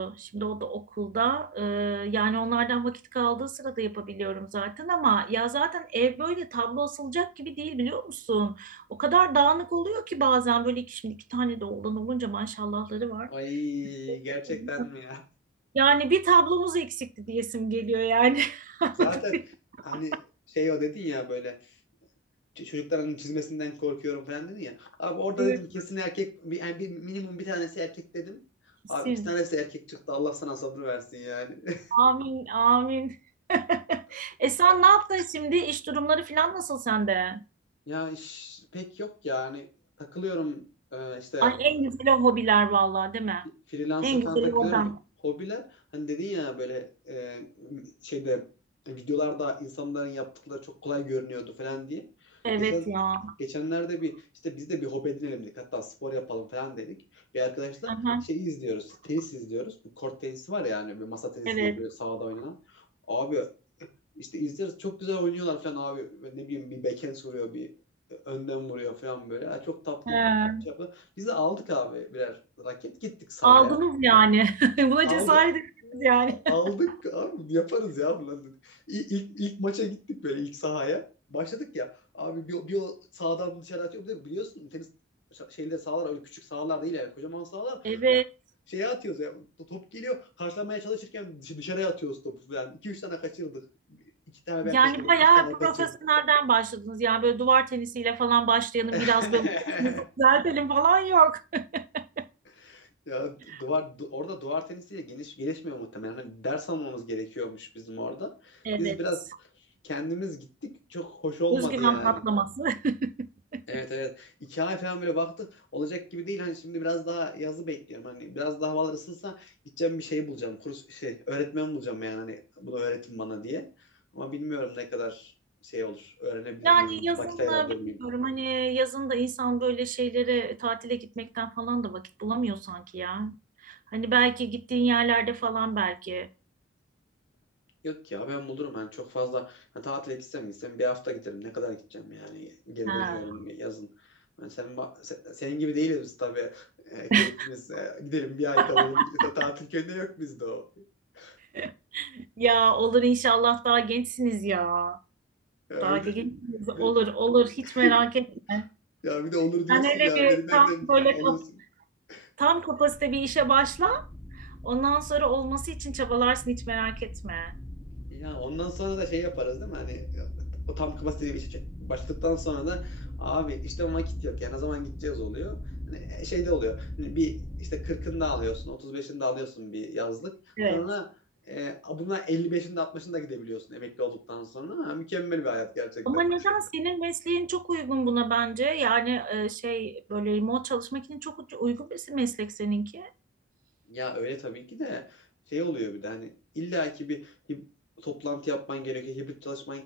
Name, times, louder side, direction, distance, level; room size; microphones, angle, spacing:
voice 1, 0.0-13.3 14.1-14.2 14.5-14.9 15.7-19.4 19.9-20.0 25.4-25.6 29.0-29.3 31.9-33.2 33.5-37.4 41.4-43.5 44.0-44.9 52.4-53.3 57.9-58.3 61.5-61.8 70.1-70.7 73.4-75.6 75.9-76.6 87.8-88.2 94.6-99.5 99.8-102.2 108.7-109.0 111.5-113.3 113.5-113.8 126.6-133.3 133.6-136.3 142.9-143.2 147.1-147.5 148.6-149.3 151.5-155.0 155.8-158.7 159.7-161.4 162.4-164.0 164.4-167.5 180.6-180.8 186.1-193.1, right 6 dB, 45° right, 0.4 m, -25 dB
voice 2, 13.3-15.2 19.0-19.3 19.8-20.1 20.6-21.6 22.6-28.4 28.9-31.8 37.9-39.7 40.0-40.6 40.9-41.5 43.7-44.9 45.2-45.6 45.9-48.5 48.9-52.0 52.7-52.8 53.4-54.1 54.4-57.0 57.3-57.9 58.3-63.5 64.2-67.7 68.1-70.3 70.8-70.9 71.2-73.8 75.1-75.4 75.9-76.1 76.5-81.0 81.3-81.9 82.1-84.9 85.3-87.8 88.7-93.6 93.9-94.0 94.5-95.5 95.8-95.9 98.9-100.0 102.6-109.2 109.8-112.2 113.7-115.5 115.7-119.5 119.8-123.7 124.1-125.3 125.6-128.0 137.8-143.9 144.4-149.0 149.4-150.6 151.2-151.4 155.7-156.3 156.8-156.9 157.8-157.9 159.0-160.8 161.1-161.4 162.1-162.3 168.1-170.3 170.8-175.6 175.9-180.3 180.7-181.0 181.5-186.2 193.9-196.3 196.6-197.6 198.0-199.8, left 1 dB, 85° left, 1.7 m, -32 dB
sound 1, 162.9-178.7, left 1 dB, 15° left, 0.6 m, -38 dB
5.7 x 4.4 x 5.9 m
head